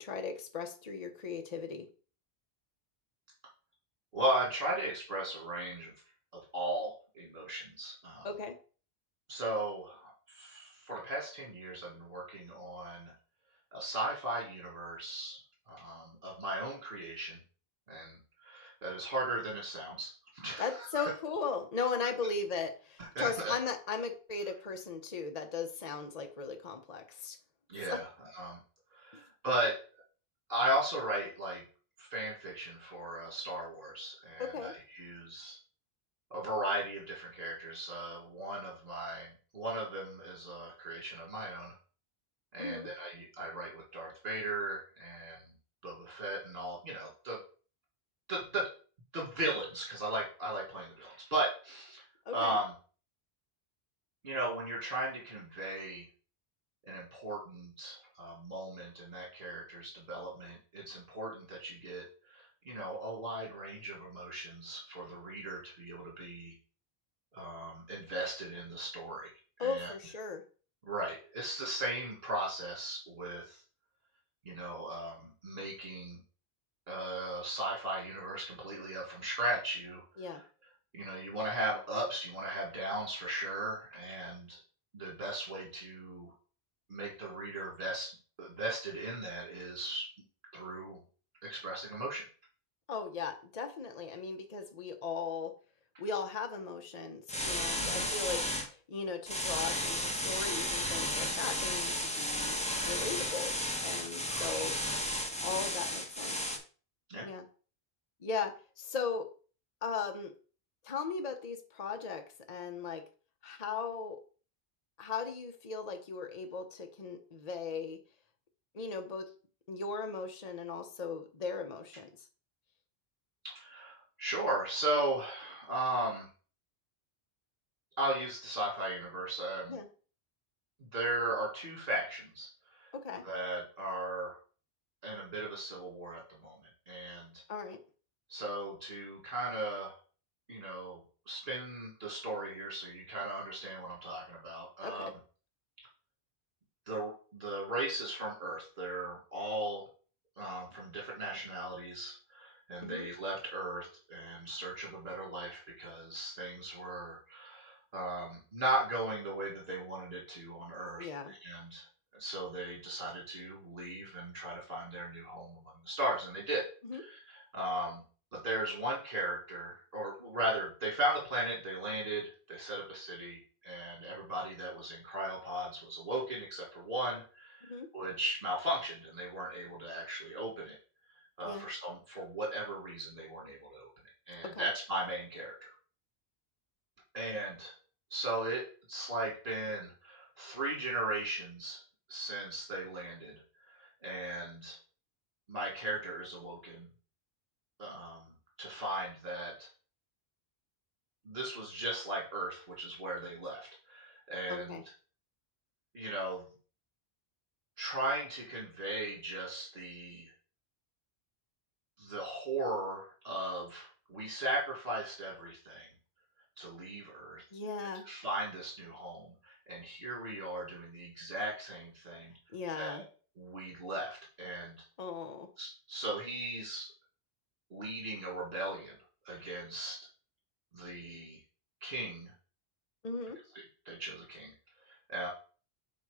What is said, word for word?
try to express through your creativity? Well, I try to express a range of of all emotions. Um, Okay. so, for the past ten years, I've been working on a sci-fi universe um, of my own creation, and that is harder than it sounds. That's so cool. No, and I believe it. Trust, I'm a I'm a creative person too. That does sound like really complex. So, Yeah, um, but I also write like fan fiction for uh, Star Wars, and I okay. use a variety of different characters. Uh, one of my one of them is a creation of my own, and Mhm. then I I write with Darth Vader and Boba Fett and all you know the the the, the villains because I like I like playing the villains. But Okay. um, you know when you're trying to convey an important uh, moment in that character's development, it's important that you get you know a wide range of emotions for the reader to be able to be um, invested in the story. Oh, And for sure. right, it's the same process with you know um, making a sci-fi universe completely up from scratch. You Yeah. you know you want to have ups, you want to have downs for sure, and the best way to make the reader vest vested in that is through expressing emotion. Oh yeah, definitely. I mean, because we all we all have emotions, and I feel like, you know, to draw us into stories and things like that, they need to be relatable. And so all of that makes sense. Yeah. Yeah. Yeah. So, um, tell me about these projects and like how how do you feel like you were able to convey, you know, both your emotion and also their emotions? Sure. So, um, I'll use the sci-fi universe. Um, Yeah. there are two factions Okay. that are in a bit of a civil war at the moment, and All right. so to kind of you know spin the story here, so you kind of understand what I'm talking about. Okay. Um, the the race is from Earth. They're all um, from different nationalities, and Mhm. they left Earth in search of a better life because things were um, not going the way that they wanted it to on Earth, Yeah. and so they decided to leave and try to find their new home among the stars, and they did. Mhm. Um, but there's one character, or rather, they found the planet, they landed, they set up a city, and everybody that was in cryopods was awoken except for one, Mhm. which malfunctioned, and they weren't able to actually open it. Uh, Yeah. for some, for whatever reason, they weren't able to open it, and Okay. that's my main character. And so it's like been three generations since they landed, and my character is awoken um, to find that this was just like Earth, which is where they left. And, Okay. you know, trying to convey just the the horror of we sacrificed everything to leave Earth and to Yeah. find this new home. And here we are doing the exact same thing Yeah. that we left. And Oh. s- so he's leading a rebellion against the king Mhm. because they, they chose a king.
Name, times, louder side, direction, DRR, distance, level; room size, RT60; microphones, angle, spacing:
voice 1, 0.0-1.9 8.2-8.5 20.6-27.4 27.9-28.0 29.1-29.2 34.4-34.7 42.6-42.9 52.3-52.6 69.6-70.4 80.2-80.4 92.9-95.5 96.0-102.6 102.9-103.5 103.8-104.7 105.4-106.4 107.2-107.5 108.2-109.3 109.8-110.3 110.8-113.0 113.4-114.2 115.0-118.0 118.7-119.3 119.7-122.1 129.7-129.9 132.9-133.2 137.5-137.8 144.8-145.1 152.8-153.1 161.0-161.3 166.8-167.0 177.7-177.9 181.4-181.7 184.4-184.7 204.5-204.8 217.5-218.0 222.5-223.0 225.0-225.5 233.0-233.4, left 5 dB, 40° left, 5 dB, 0.9 m, -38 dB
voice 2, 4.1-5.9 6.3-8.3 9.3-13.1 13.7-15.4 15.7-17.4 17.9-21.1 23.0-23.6 27.7-28.6 28.9-29.7 30.5-31.6 32.0-35.6 36.3-41.8 42.5-45.4 45.8-47.4 48.3-48.7 49.1-52.1 52.3-52.7 54.2-56.1 56.9-66.5 67.3-69.3 69.6-69.9 70.8-73.6 74.5-76.2 76.9-80.4 80.9-84.6 84.9-86.3 86.9-88.1 88.4-90.1 90.5-91.0 91.4-92.2 97.8-98.1 104.3-104.7 107.1-107.3 123.5-126.3 128.0-129.8 130.8-132.9 133.2-134.4 135.0-136.5 136.9-137.4 138.3-140.0 140.5-145.1 146.9-149.8 150.4-161.9 162.1-166.6 166.9-168.0 168.3-180.8 181.4-183.9 184.3-185.7 187.1-187.7 188.1-191.8 192.1-194.8 195.5-196.9 197.8-199.7 201.3-204.8 205.9-206.5 207.8-210.3 212.0-215.9 216.6-217.4 218.0-222.3 222.8-223.0 223.4-224.8 225.6-226.9 227.7-228.9 229.3-230.0 230.7-231.4 231.8-232.3 233.5-234.5 234.9-235.3, right 1 dB, 60° right, -2 dB, 2.1 m, -37 dB
sound 1, 97.3-98.7 99.3-106.6, equal, 5° left, 1.1 m, -34 dB
6.5 x 4.2 x 4.8 m, 0.39 s
omnidirectional pair, 1.0 m